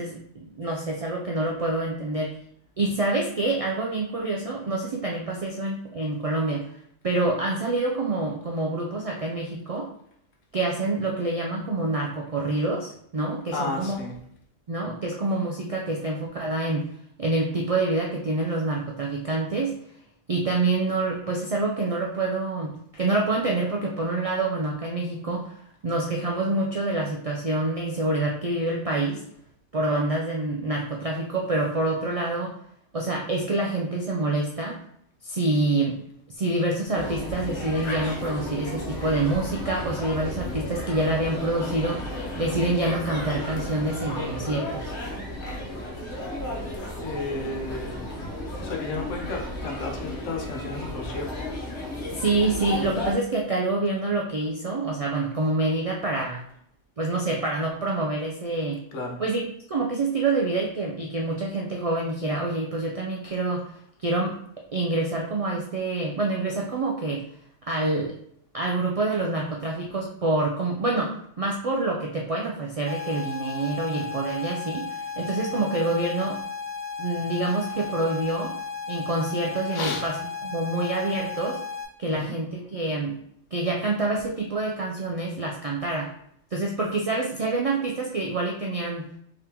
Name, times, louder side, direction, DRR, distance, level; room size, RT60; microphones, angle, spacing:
voice 1, 0.0-2.3 2.8-6.7 7.0-9.9 10.5-14.0 14.7-16.9 17.2-19.7 20.3-25.6 25.8-29.2 29.7-32.5 32.9-34.8 35.2-36.0 36.4-44.9 52.1-56.4 57.0-58.8 59.2-63.7 64.0-64.4 64.7-67.2 67.7-68.1 68.5-76.4 77.0-78.5 78.9-80.2 80.4-81.6 82.0-83.2 83.5-86.1 86.5-89.1, right 2 dB, 65° right, -2 dB, 0.3 m, -27 dB
voice 2, 13.5-14.2 47.0-47.9 48.6-51.3 58.9-59.2 79.7-80.1 82.0-82.4, left 3 dB, 85° left, 1 dB, 1.2 m, -32 dB
sound 1, 36.9-53.2, left 1 dB, 65° left, 1.3 m, -34 dB
sound 2, 72.9-81.9, left 5 dB, 15° left, 0.5 m, -34 dB
3.6 x 3.5 x 2.9 m, 0.69 s
omnidirectional pair, 1.2 m